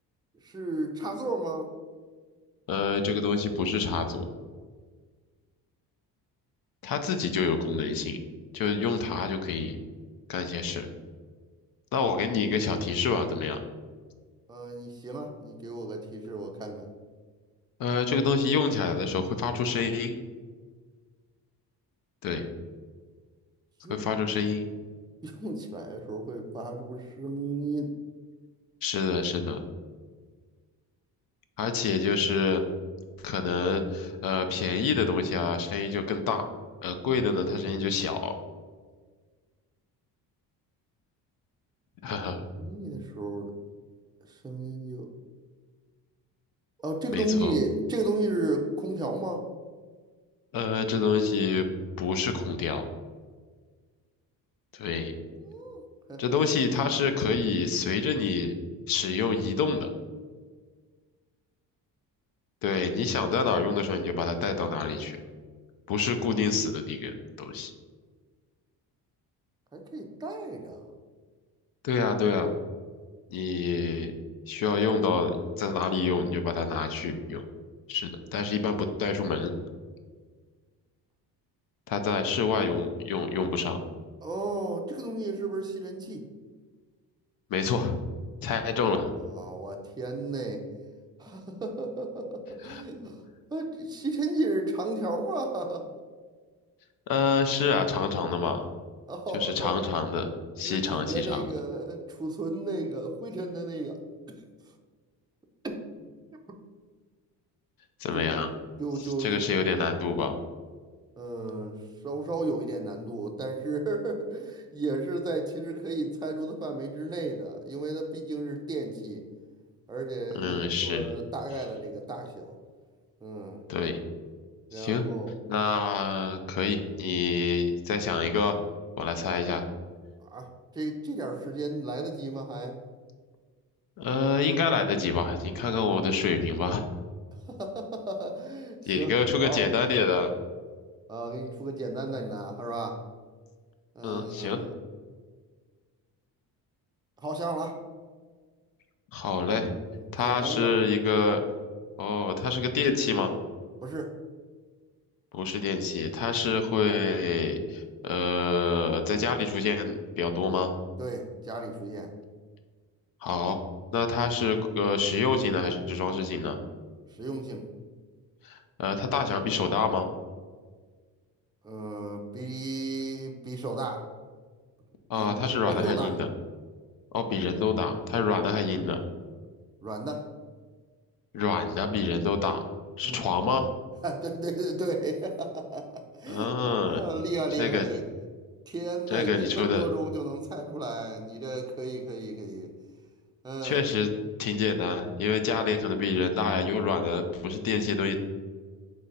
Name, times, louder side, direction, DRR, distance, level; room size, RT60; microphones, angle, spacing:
voice 1, 0.4-1.7 14.5-16.9 23.8-24.1 25.2-27.9 42.6-43.5 44.3-45.1 46.8-49.5 55.1-55.8 56.1-56.2 69.7-70.9 84.2-86.2 89.2-90.6 91.2-93.3 93.5-95.8 99.1-99.7 100.6-104.0 104.3-104.4 105.6-105.8 108.1-108.4 108.8-109.4 111.2-119.2 119.9-122.5 123.2-123.6 124.7-125.3 130.2-130.5 130.7-132.8 137.5-139.1 139.4-139.6 141.1-143.0 144.0-144.6 147.2-147.8 149.9-150.7 153.8-154.1 161.0-162.1 167.1-167.6 171.6-174.1 175.2-175.3 175.6-176.2 179.8-180.3 183.0-183.2 184.0-188.0 188.7-192.7 193.4-193.9, right 2 dB, 10° right, 2 dB, 0.5 m, -33 dB
voice 2, 2.7-4.2 6.8-8.2 8.5-9.8 10.3-10.9 11.9-13.6 17.8-20.2 22.2-22.4 23.9-24.7 28.8-29.6 31.6-32.6 33.2-36.4 36.8-38.3 42.0-42.4 47.1-47.5 50.5-51.7 52.0-52.8 54.7-55.1 56.2-58.5 58.9-59.9 62.6-65.2 65.9-67.7 71.8-72.5 73.3-74.1 74.5-77.4 77.9-79.5 81.9-83.8 87.5-88.0 88.4-89.1 92.6-92.8 97.1-98.7 99.3-100.3 100.6-101.5 108.0-108.5 109.0-110.3 120.3-121.1 123.7-124.0 124.7-125.1 125.5-128.6 129.0-129.6 134.0-136.9 138.9-140.3 144.0-144.6 149.1-149.7 150.1-151.4 152.0-153.3 155.3-160.7 163.2-163.6 163.9-166.6 168.4-170.1 175.1-176.3 177.1-179.0 181.3-182.6 183.0-183.7 186.3-187.0 187.6-187.9 189.1-189.8 193.6-194.1 194.4-198.2, left 5 dB, 55° left, 8 dB, 0.6 m, -27 dB
3.9 x 3.1 x 3.9 m, 1.5 s
supercardioid pair, 75°, 42 cm